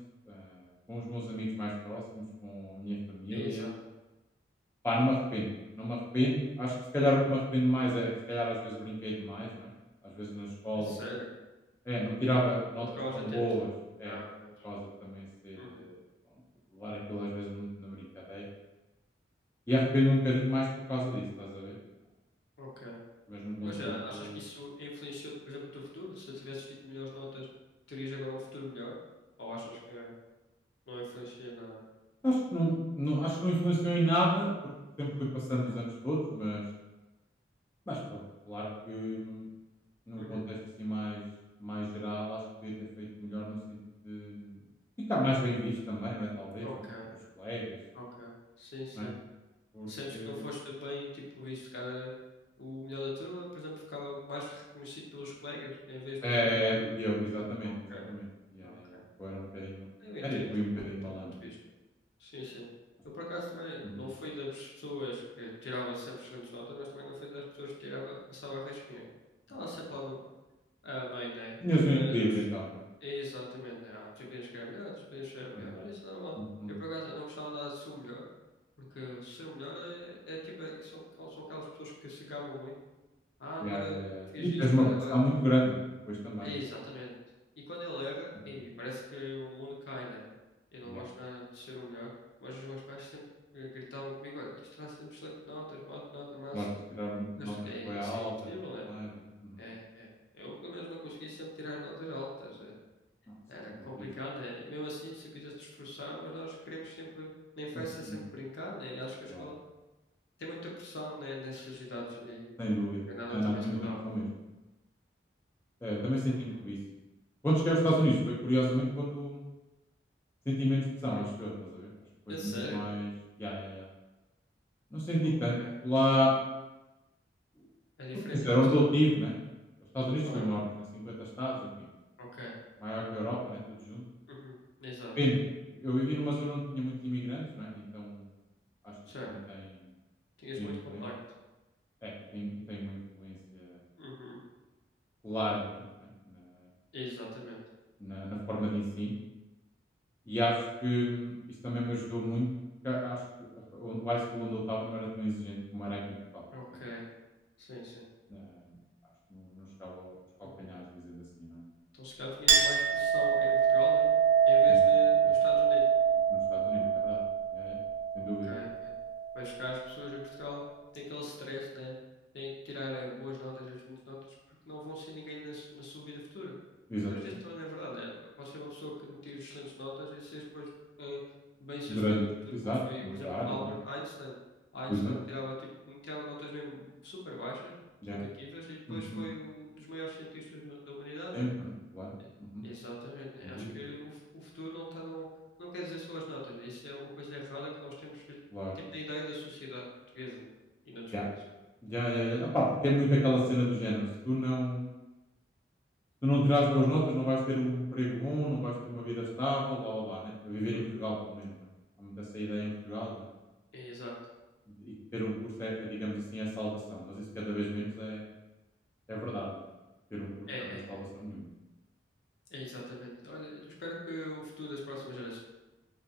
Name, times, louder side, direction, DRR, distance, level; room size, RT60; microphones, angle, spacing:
voice 1, 0.3-3.7 4.8-9.7 10.0-10.9 11.9-12.9 13.1-13.7 14.0-14.2 14.6-16.0 16.7-18.5 19.7-21.7 23.3-23.7 24.1-24.4 32.2-34.7 35.0-36.6 37.9-39.5 40.1-41.2 41.6-43.8 44.0-44.6 45.0-46.9 47.4-47.8 48.9-49.1 49.7-50.4 56.2-58.3 58.5-59.9 60.2-61.3 64.0-64.1 71.6-72.8 75.5-75.6 76.4-76.7 83.6-86.5 90.8-91.0 96.5-96.7 97.0-97.6 97.8-98.5 98.9-99.1 99.4-99.6 108.1-108.2 109.3-109.4 112.6-113.0 113.3-113.8 114.0-114.3 115.8-116.8 117.4-119.4 120.5-121.9 122.3-123.1 123.4-123.9 124.9-126.3 128.3-129.4 129.9-130.7 130.9-131.9 132.8-134.0 135.2-135.4 135.8-138.3 138.8-138.9 139.3-139.6 140.6-141.0 142.0-143.8 145.2-146.4 148.0-149.1 150.3-151.3 151.6-152.5 152.8-156.4 156.7-156.8 158.3-158.8 159.3-160.1 160.4-161.6 164.7-164.8 165.2-165.3 166.3-167.2 167.5-167.8 168.1-168.5 176.9-177.1 181.9-182.2 182.5-183.6 184.9-185.2 188.0-188.2 188.9-189.2 191.3-192.1 192.4-192.6 193.4-193.8 198.5-198.7 201.1-201.2 201.8-204.8 206.2-211.6 212.0-213.3 214.8-218.2 219.1-219.6 220.1-220.3 220.9-221.5, equal, 15° left, -6 dB, 0.4 m, -32 dB
voice 2, 3.3-3.7 10.7-11.3 12.8-13.4 14.0-14.7 15.6-15.8 22.6-23.0 23.6-27.5 27.9-29.0 29.4-30.1 30.9-31.8 35.5-35.8 40.2-40.4 46.6-47.1 47.9-49.1 49.9-52.1 52.6-56.9 57.6-58.1 58.6-59.0 60.0-60.6 61.0-61.6 62.2-62.7 63.0-69.1 69.5-70.2 70.8-71.6 71.9-72.4 73.0-76.4 76.7-78.2 78.8-82.7 83.4-84.0 84.3-85.2 86.4-87.1 87.6-90.3 90.7-92.1 92.4-93.2 93.5-96.7 97.4-98.9 99.6-100.1 100.3-102.8 103.5-107.3 107.6-109.6 110.4-112.5 113.1-114.1 116.2-116.6 121.1-121.3 122.3-122.8 125.5-125.7 128.0-128.5 128.7-128.8 130.2-130.5 132.2-132.5 134.3-135.1 139.1-139.3 140.4-141.1 144.0-144.4 146.9-147.6 156.5-157.0 157.6-158.1 160.4-160.7 162.0-164.1 164.5-165.8 166.7-166.9 168.4-168.9 169.3-170.6 170.9-172.0 172.3-174.2 174.7-176.5 177.1-180.7 181.0-181.2 181.6-182.3 182.6-184.3 184.7-187.7 188.1-191.5 192.2-192.3 192.6-195.3 195.6-198.4 198.7-199.8 200.1-200.5 200.8-201.3 210.6-211.0 213.7-214.1 220.5-221.0 222.5-225.4, left 1 dB, 75° left, -2 dB, 0.6 m, -42 dB
Chink clink, 162.5-169.5, right 8 dB, 80° right, 0.4 m, -25 dB
2.4 x 2.3 x 2.6 m, 1.1 s
head